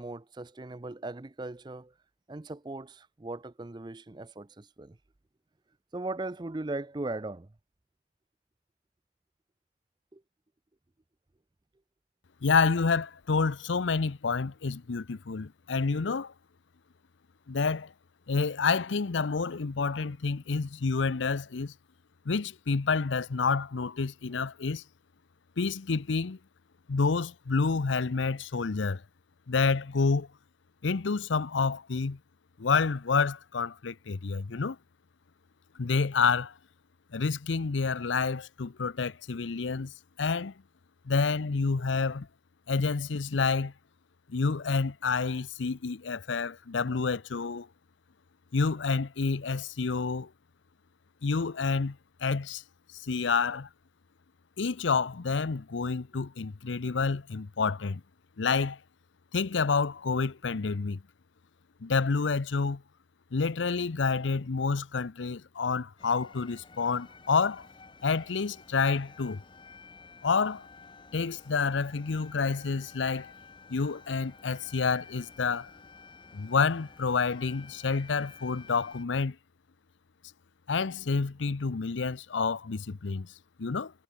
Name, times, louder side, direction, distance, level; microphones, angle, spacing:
voice 1, 0.0-1.9 2.3-5.0 5.9-7.5 10.1-10.2, right 2 dB, 25° right, 0.5 m, -38 dB
voice 2, 12.4-16.3 17.5-17.9 18.3-21.7 22.3-24.8 25.6-26.4 26.9-29.0 29.5-30.3 30.8-32.2 32.6-34.8 35.8-36.5 37.1-39.9 40.2-40.5 41.1-42.3 42.7-43.7 44.3-47.7 48.5-50.3 51.2-52.6 52.9-53.7 54.6-58.0 58.4-58.8 59.3-61.0 61.8-62.8 63.3-67.7 68.0-69.4 70.2-70.7 71.1-73.3 73.7-75.7 76.3-79.4 80.7-83.3 83.6-83.9, left 4 dB, 85° left, 0.7 m, -28 dB
sound 1, 66.0-79.0, left 4 dB, 25° left, 1.1 m, -52 dB
head